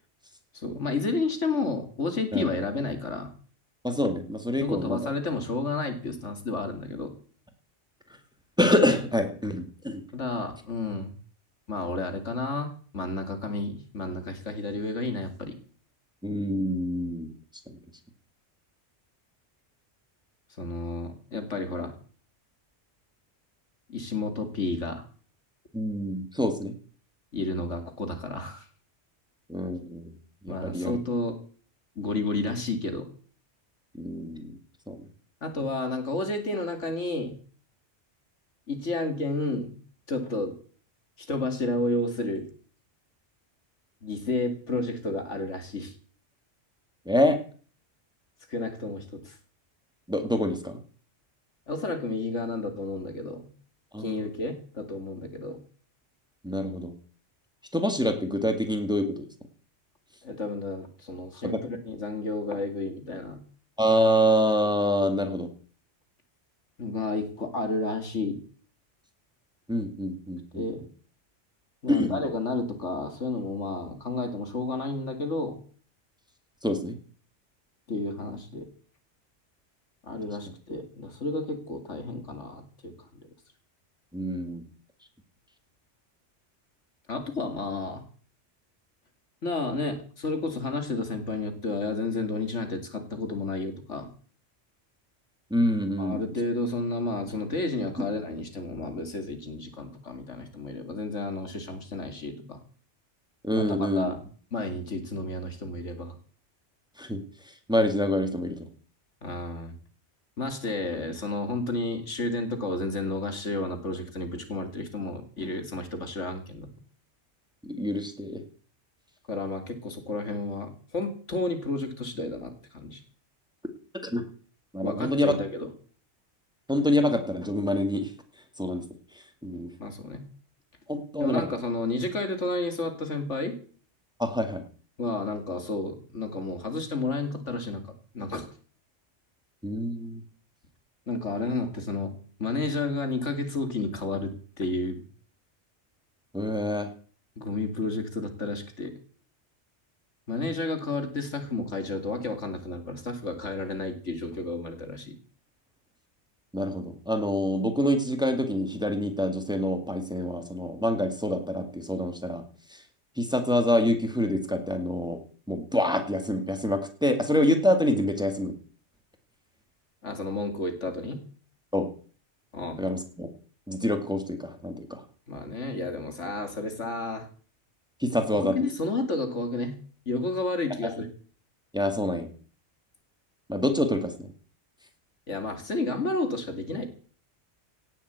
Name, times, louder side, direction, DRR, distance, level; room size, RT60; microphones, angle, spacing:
voice 1, 0.5-3.3 4.6-7.1 10.1-11.1 11.7-15.6 20.6-21.9 23.9-25.0 27.3-28.6 30.5-31.4 32.0-33.1 35.4-37.4 38.7-39.8 40.1-40.5 41.2-42.5 44.0-45.9 48.5-49.4 51.7-53.5 54.0-55.6 60.2-63.4 66.8-68.4 70.5-70.8 71.8-75.6 77.9-78.7 80.0-83.3 87.1-88.0 89.4-94.1 96.0-102.6 103.6-103.7 104.0-104.2 104.5-106.2 109.2-109.8 110.4-116.7 119.3-123.0 124.8-125.7 129.8-130.3 131.2-133.5 135.0-137.8 138.1-138.5 141.1-142.1 142.4-145.1 147.4-148.9 150.3-155.2 170.0-171.2 172.5-172.8 175.3-177.3 178.3-179.8 180.1-181.1 185.3-186.9, left 2 dB, 80° left, 7 dB, 2.7 m, -31 dB
voice 2, 3.8-5.0 8.1-8.2 8.6-10.0 16.2-17.3 25.7-26.7 29.5-30.1 30.4-31.0 33.9-34.6 34.9-35.0 47.1-47.4 50.1-50.8 53.9-54.2 56.4-56.9 57.7-59.3 61.4-61.6 63.8-65.5 69.7-70.7 71.9-72.2 76.6-77.0 84.1-84.6 95.5-96.2 103.4-104.1 107.0-108.7 117.6-118.4 123.9-124.2 124.7-125.4 126.7-128.1 128.6-128.8 129.1-129.7 130.9-131.5 134.2-134.6 139.6-140.2 146.3-146.9 156.5-162.4 162.7-162.8 163.2-165.2 165.5-168.5 171.7-171.9 172.8-173.3 173.7-175.0 178.0-178.5 181.7-182.3 183.5-184.3, left 1 dB, 5° right, 6 dB, 2.2 m, -26 dB
17.5 x 7.6 x 8.1 m, 0.42 s
omnidirectional pair, 1.2 m